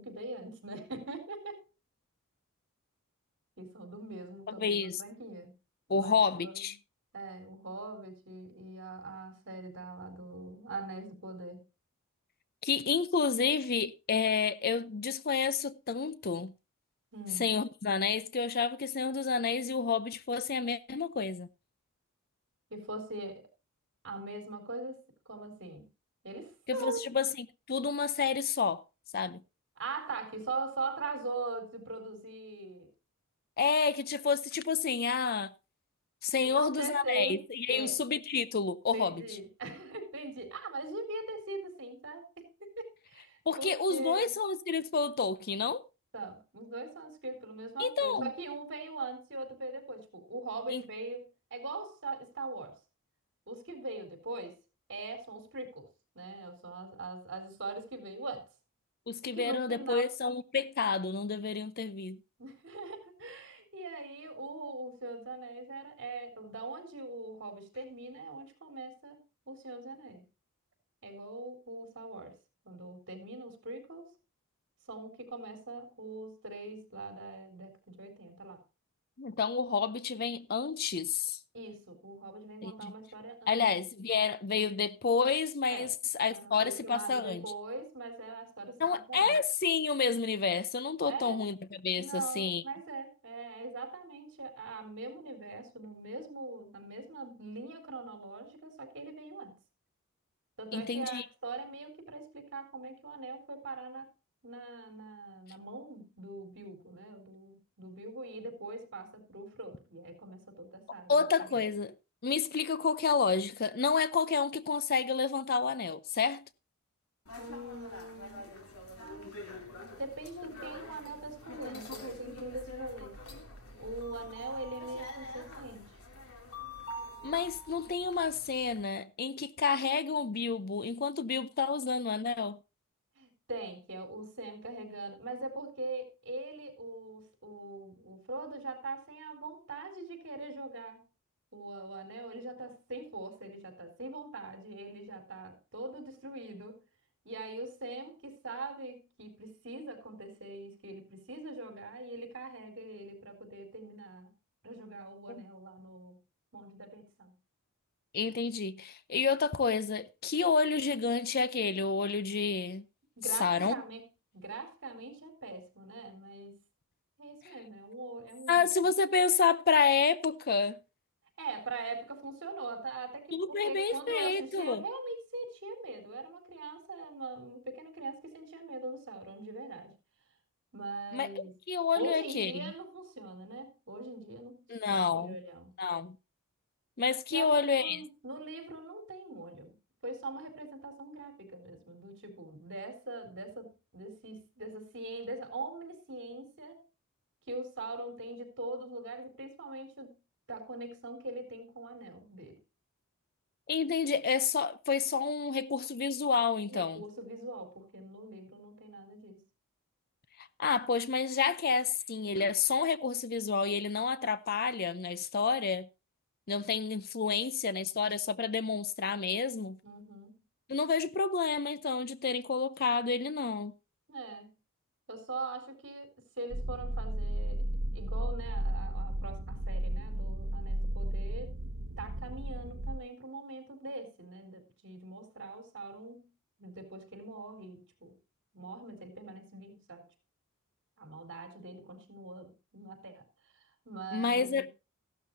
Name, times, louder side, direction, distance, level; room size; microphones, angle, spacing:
voice 1, 0.0-1.6 3.6-5.5 5.9-6.7 7.1-11.6 17.1-17.4 22.7-23.5 24.0-25.8 26.2-27.0 29.8-32.9 36.4-37.4 37.7-38.0 38.9-44.3 46.1-52.8 53.5-54.6 54.9-55.9 56.2-58.5 59.2-60.1 62.4-69.2 69.5-70.2 71.0-72.4 72.6-74.1 74.9-78.6 81.5-84.1 85.7-85.9 86.3-89.3 91.1-91.4 92.0-99.6 100.6-104.1 104.4-111.6 117.4-118.5 119.0-119.4 120.0-123.2 123.8-125.9 133.2-141.1 141.5-146.8 147.2-154.3 154.6-156.2 156.5-157.3 163.2-164.0 164.3-166.6 167.2-168.7 171.4-179.9 180.7-181.5 181.9-185.7 187.3-189.7 190.0-196.8 197.5-200.2 200.5-202.6 206.7-209.4 219.8-220.3 224.1-224.5 225.1-226.1 226.4-227.7 227.9-231.5 232.0-236.3 236.6-238.1 238.5-240.1 241.0-243.2 243.6-244.7, right 2 dB, 55° right, 4.0 m, -42 dB
voice 2, 4.5-5.0 5.9-6.8 12.6-16.5 17.4-21.5 26.7-28.8 29.1-29.4 33.6-35.5 36.2-39.1 43.5-45.8 47.8-48.3 50.7-50.8 59.1-62.2 79.2-81.4 82.6-82.9 83.5-87.4 88.8-92.6 100.7-101.2 111.1-111.9 112.2-116.4 127.2-132.6 155.3-155.4 158.1-162.9 163.4-163.7 168.5-170.8 173.3-174.8 181.1-182.7 184.7-185.4 185.8-186.2 187.0-188.0 203.7-207.0 210.6-215.9 216.5-219.8 220.7-223.7 244.1-244.7, left 5 dB, 45° left, 0.6 m, -30 dB
sound 1, 117.3-128.8, left 1 dB, 80° left, 2.8 m, -46 dB
sound 2, 226.5-233.0, right 1 dB, 75° right, 1.0 m, -34 dB
15.0 x 12.0 x 2.7 m
head